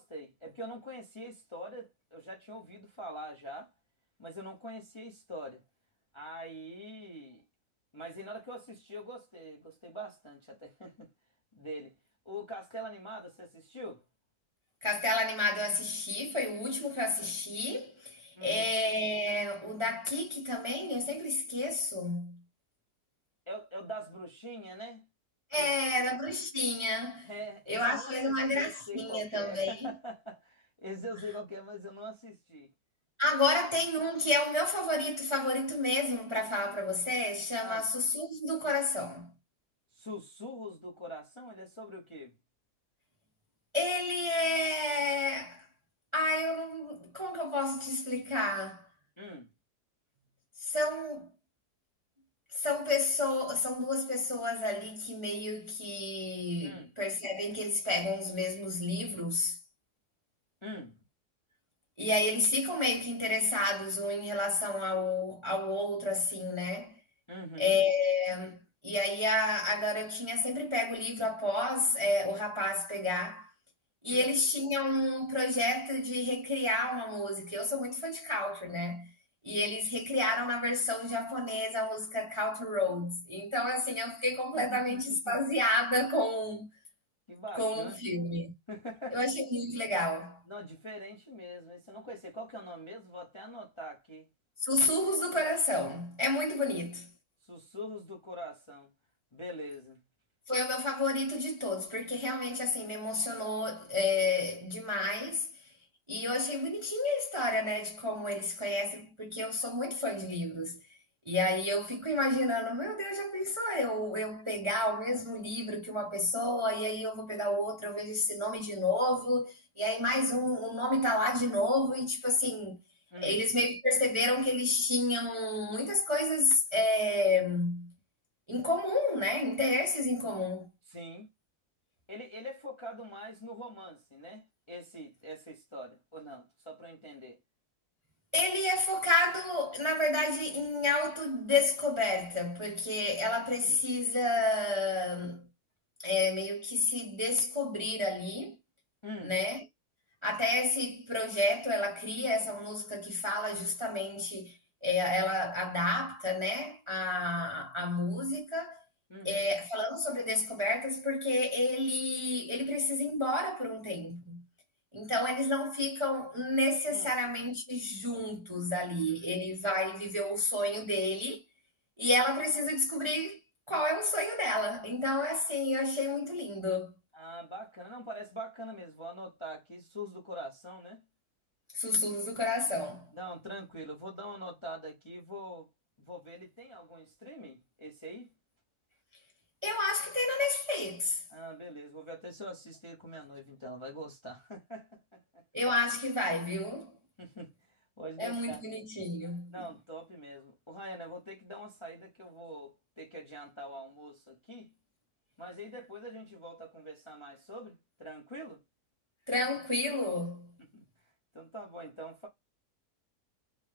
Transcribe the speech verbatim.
gostei. É porque eu não conhecia a história, eu já tinha ouvido falar já, mas eu não conhecia a história. Aí... Mas aí na hora que eu assisti eu gostei, gostei bastante até dele. O Castelo Animado, você assistiu? Castelo Animado eu assisti, foi o último que eu assisti. Hum. É, o da Kiki também, eu sempre esqueço. É, o- é o das bruxinhas, né? É, da bruxinha. É, Eu esse eu acho não ele uma assisti, eu sei qual gracinha que é. também. Esse eu sei qual que é, mas eu não assisti. Agora tem um que é o meu favorito, favorito mesmo, pra falar pra você, chama Ah, Sussurros do Coração. Sussurros do Coração, ele é sobre o quê? Ele é. Ai, eu não. Como que eu posso te explicar? Hum, São, são pessoas, são duas pessoas ali que meio que hum, percebem que eles pegam os mesmos livros. hum. E aí eles ficam meio que interessados um em relação ao, ao outro, assim, né? Uhum. E aí a, a garotinha sempre pega o livro após é, o rapaz pegar. E Hum. eles tinham um projeto de recriar uma música. Eu sou muito fã de country, né? E eles recriaram na versão japonesa a música Country Roads. Então, assim, eu fiquei completamente extasiada com, Que com o bacana. filme. Eu achei muito legal. Não, diferente mesmo. Esse eu não conhecia. Qual que é o nome mesmo? Vou até anotar aqui. Sussurros do Coração. É muito bonito. Sussurros do Coração. Beleza. Foi o meu favorito de todos, porque realmente, assim, me emocionou é, demais. E eu achei bonitinha a história, né, de como eles se conhecem, porque eu sou muito fã de livros. E aí eu fico imaginando, meu Deus, já pensou eu, eu pegar o mesmo livro que uma pessoa, e aí eu vou pegar o outro, eu vejo esse nome de novo, e aí mais um, o nome tá lá de novo, e tipo assim, Hum. eles meio que perceberam que eles tinham muitas coisas é, em comum, né? Interesses em comum. Sim. Ele, ele é focado mais no romance, né? Esse, essa história. Ou não? Só para eu entender. Ele é focado, na verdade, em autodescoberta, porque ela Hum. precisa é, meio que se descobrir ali, Hum. né? Até esse projeto, ela cria essa música que fala justamente, é, ela adapta, né, a, a música, Uhum. é, falando sobre descobertas, porque ele, ele precisa ir embora por um tempo. Então, eles não ficam Hum. necessariamente juntos ali. Ele vai viver o sonho dele e ela precisa descobrir qual é o sonho dela. Então, assim, eu achei muito lindo. Ah, bacana. Não, parece bacana mesmo. Vou anotar aqui. Sussurros do Coração, né? Sussurros do Coração. Não, tranquilo. Eu vou dar uma anotada aqui. e Vou, vou ver. Ele tem algum streaming? Esse aí? Eu acho que tem na Netflix. Ah, beleza. Vou ver até se eu assisto ele com minha noiva, então. Ela vai gostar. Eu acho que vai, viu? Pode É muito deixar. bonitinho. Não, top mesmo. O Ryan, eu vou ter que dar uma saída que eu vou ter que adiantar o almoço aqui. Mas aí depois a gente volta a conversar mais sobre. Tranquilo? Tranquilo. Então tá bom. Então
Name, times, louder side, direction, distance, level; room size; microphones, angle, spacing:
voice 1, 0.0-3.7 4.2-5.6 6.1-7.4 7.9-11.1 11.5-11.9 12.2-14.0 18.3-18.7 23.5-25.1 25.5-26.0 27.2-32.7 33.4-33.5 37.6-37.9 39.9-42.3 49.2-49.5 56.6-56.9 60.6-61.0 67.3-67.8 74.1-74.3 84.5-85.4 87.3-88.0 88.7-89.2 90.5-94.3 97.4-98.9 99.3-100.0 123.1-123.4 130.9-131.3 132.1-137.4 143.6-143.8 149.0-149.4 159.1-159.5 166.9-167.1 169.1-169.3 177.1-181.0 183.1-185.7 186.0-188.3 191.3-195.4 197.2-197.5 198.0-198.6 199.5-204.7 205.4-208.6 210.7-210.8 211.3-212.3, equal, 25° left, 0.6 m, -44 dB
voice 2, 14.8-22.4 25.5-27.3 27.7-29.7 33.2-39.3 43.7-45.7 46.1-48.9 50.6-51.3 52.5-59.6 62.0-66.9 67.6-73.5 74.0-79.1 79.4-86.7 87.5-88.5 89.1-90.4 94.6-97.1 100.5-105.5 106.1-110.8 111.3-122.8 123.2-127.9 128.5-130.7 138.3-145.4 146.0-148.5 149.2-149.6 150.2-154.6 154.8-158.8 159.2-164.4 164.9-171.4 172.0-173.4 173.7-176.9 181.7-183.1 189.6-191.2 195.5-196.9 198.2-199.5 209.3-210.5, left 2 dB, 25° right, 0.7 m, -30 dB
4.0 x 2.3 x 3.2 m
omnidirectional pair, 1.8 m